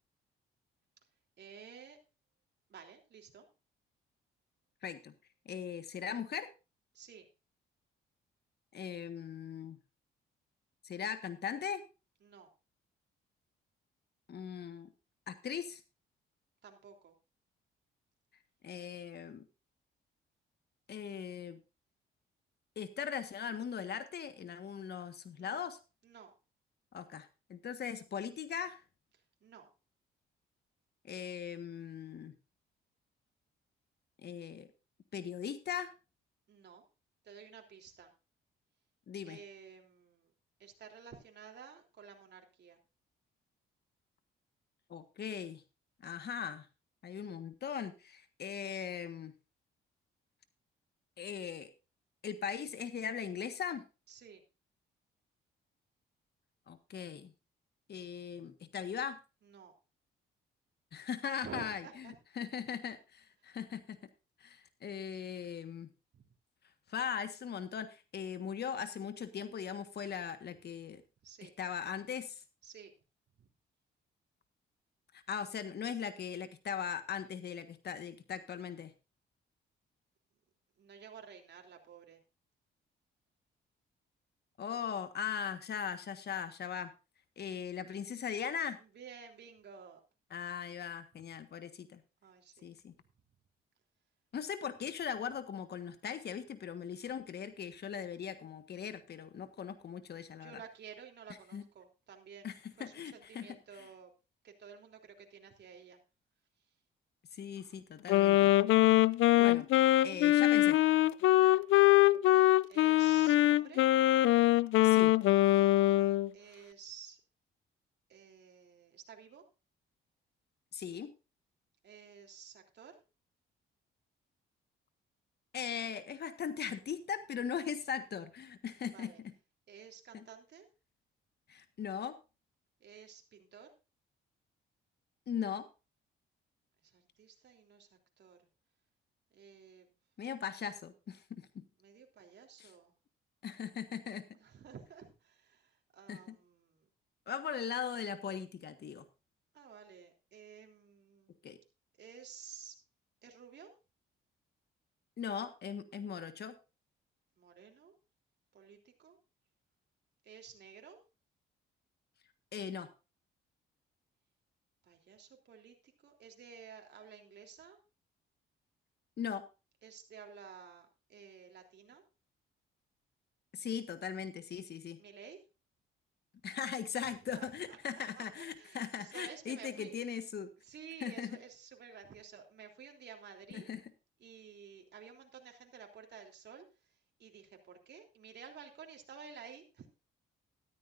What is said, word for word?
Eh, vale, listo. Perfecto. Eh, ¿será mujer? Sí. Em, ¿será cantante? No. Mm, ¿actriz? Tampoco. Eh, eh, ¿está relacionada al mundo del arte en alguno de sus lados? No. Ok. Entonces, ¿política? No. Em, eh, ¿periodista? No. Te doy una pista. Dime. Em, está relacionada con la monarquía. Ok. Ajá. Hay un montón. Em, eh, ¿el país es de habla inglesa? Sí. Ok. Em, ¿está viva? No. Ay. Em, fa, es un montón. Eh, murió hace mucho tiempo, digamos, fue la, la que Sí. estaba antes. Sí. Ah, o sea, no es la que, la que estaba antes de la que está, de que está actualmente. No llegó a reinar la pobre. Oh, ah, ya, ya, ya, ya va. Eh, ¿la princesa Diana? Bien, bingo. Ah, ahí va, genial, pobrecita. Ay, sí. Sí, sí. No sé por qué yo la guardo como con nostalgia, ¿viste? Pero me lo hicieron creer que yo la debería como querer, pero no conozco mucho de ella, la Yo la verdad. quiero y no la conozco también. Pues un sentimiento que todo el mundo creo que tiene hacia ella. Sí, sí, totalmente. Bueno, eh, ya pensé. Vale. ¿Es hombre? Sí, ¿Es... eh, ¿está vivo? sí. ¿Es actor? Eh, es bastante artista, pero no es actor. Vale. ¿Es cantante? No, ¿Es pintor? no, Es artista y no es actor. Eh, medio payaso. medio payaso. Am, Va por el lado de la política, te digo. ah, vale. Em, Ok. ¿es, ¿es rubio? No, es, es morocho. ¿Moreno? ¿Político? ¿Es negro? Eh, no, ¿Payaso político? ¿Es de habla inglesa? no. ¿Es de habla eh, latina? Sí, totalmente, sí, sí, sí. ¿Milei? Exacto. ¿Sabes que me Viste que fui? tiene su... Sí, es, es súper gracioso. Me fui un día a Madrid y había un montón de gente en la Puerta del Sol y dije, ¿por qué? Y miré al balcón y estaba él ahí.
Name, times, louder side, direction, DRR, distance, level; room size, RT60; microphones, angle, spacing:
voice 1, 1.4-2.0 2.7-3.5 6.9-7.3 12.2-12.5 16.6-17.2 25.4-25.7 26.0-26.3 29.4-29.7 36.5-36.8 37.2-38.1 39.2-40.3 40.6-42.8 54.1-54.4 59.4-59.7 61.4-62.2 66.1-66.2 71.2-71.5 72.6-72.9 73.4-73.5 80.8-82.2 88.8-90.0 91.2-91.3 92.2-92.7 100.4-104.1 104.4-106.0 111.4-111.6 112.3-113.8 115.9-117.2 118.1-119.4 121.8-123.0 128.9-129.2 129.7-130.7 132.8-133.7 136.8-138.4 139.3-139.9 141.8-142.9 144.3-146.9 149.5-151.4 152.0-152.8 153.2-153.7 157.4-157.9 158.5-159.2 160.2-161.0 164.8-167.8 169.8-172.0 175.0-175.4 177.0-179.9 180.6-183.7 184.2-189.9, right 7 dB, 60° right, 3 dB, 3.4 m, -53 dB
voice 2, 4.8-5.1 5.4-6.5 8.7-9.8 10.8-11.8 14.3-14.9 15.3-15.8 18.6-19.4 20.9-21.6 22.7-25.8 26.9-28.8 31.0-32.3 34.2-34.7 35.1-35.9 39.1-39.4 44.9-45.6 46.0-46.7 47.0-49.3 51.2-51.7 52.2-53.8 56.7-57.3 57.9-59.2 60.9-62.0 62.4-64.0 64.4-65.9 66.9-71.0 71.4-72.4 75.1-78.9 84.6-86.9 87.4-88.8 90.3-92.0 92.6-92.9 94.3-100.6 101.5-101.6 102.4-103.5 103.8-103.9 107.3-108.5 109.3-109.7 110.0-110.8 114.8-115.1 120.7-121.1 125.5-129.3 130.1-130.2 131.5-132.2 135.3-135.7 140.2-141.5 142.6-142.7 143.4-144.2 146.1-146.3 147.3-149.0 151.4-151.6 155.2-156.6 162.5-162.9 169.2-169.4 173.5-175.0 176.4-180.5 181.0-181.3 183.5-183.8, left 8 dB, 55° left, 11 dB, 1.5 m, -39 dB
Wind instrument woodwind instrument, 108.1-116.3, left 16 dB, 80° left, 0.5 m, -24 dB
13.5 x 13.5 x 2.6 m, 0.30 s
cardioid pair, 90°, 20 cm